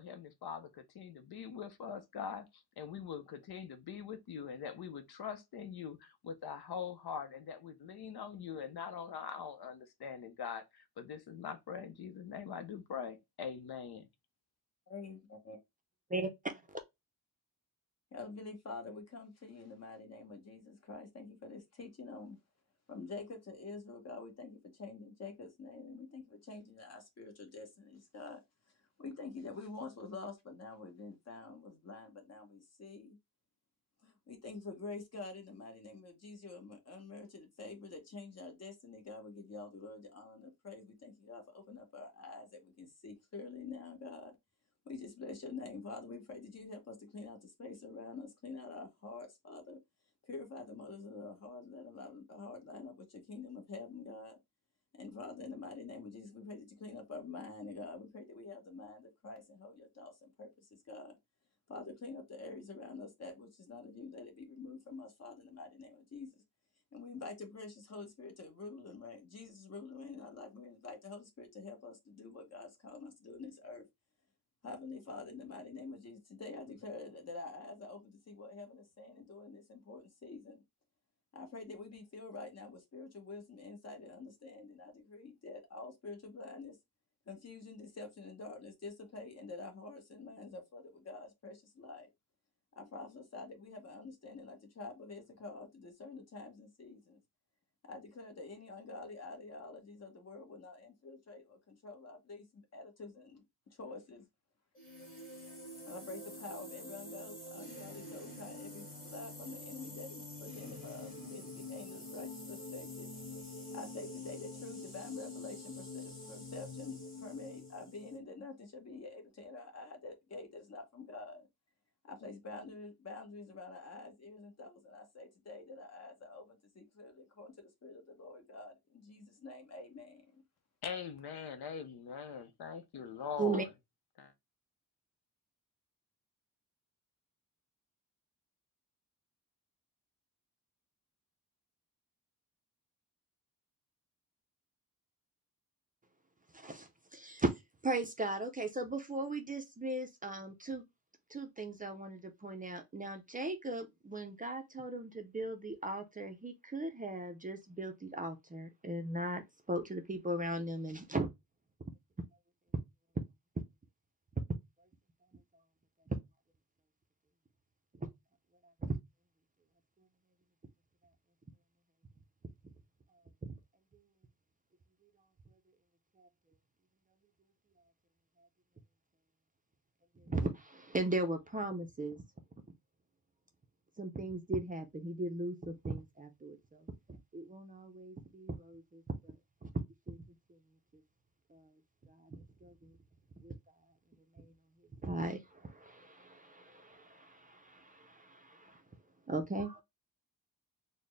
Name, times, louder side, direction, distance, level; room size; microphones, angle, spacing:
voice 1, 0.0-14.1 130.8-133.7 134.2-134.3, left 7 dB, 80° left, 0.6 m, -43 dB
voice 2, 14.9-15.6 18.1-22.4 22.9-28.4 29.0-33.2 34.0-44.3 44.8-49.8 50.3-54.4 54.9-61.2 61.7-66.3 66.9-73.9 74.6-80.6 81.3-86.8 87.3-92.1 92.8-97.2 97.8-103.5 103.7-104.3 105.9-113.1 113.7-121.5 122.0-130.4, left 3 dB, 45° left, 1.0 m, -48 dB
sound 1, 104.7-118.2, left 2 dB, 20° left, 1.8 m, -47 dB
voice 3, 146.5-147.5 147.8-150.8 151.3-159.4 159.7-161.3 168.8-168.9 173.5-173.6 176.2-176.3 180.3-182.2 184.0-189.3 189.6-189.7 190.1-190.2 191.5-191.7 192.2-192.9 193.4-193.5 194.4-194.5 195.0-198.8 199.3-199.8, right 2 dB, 25° right, 0.4 m, -38 dB
4.0 x 2.1 x 3.2 m
wide cardioid pair, 175°, 37 cm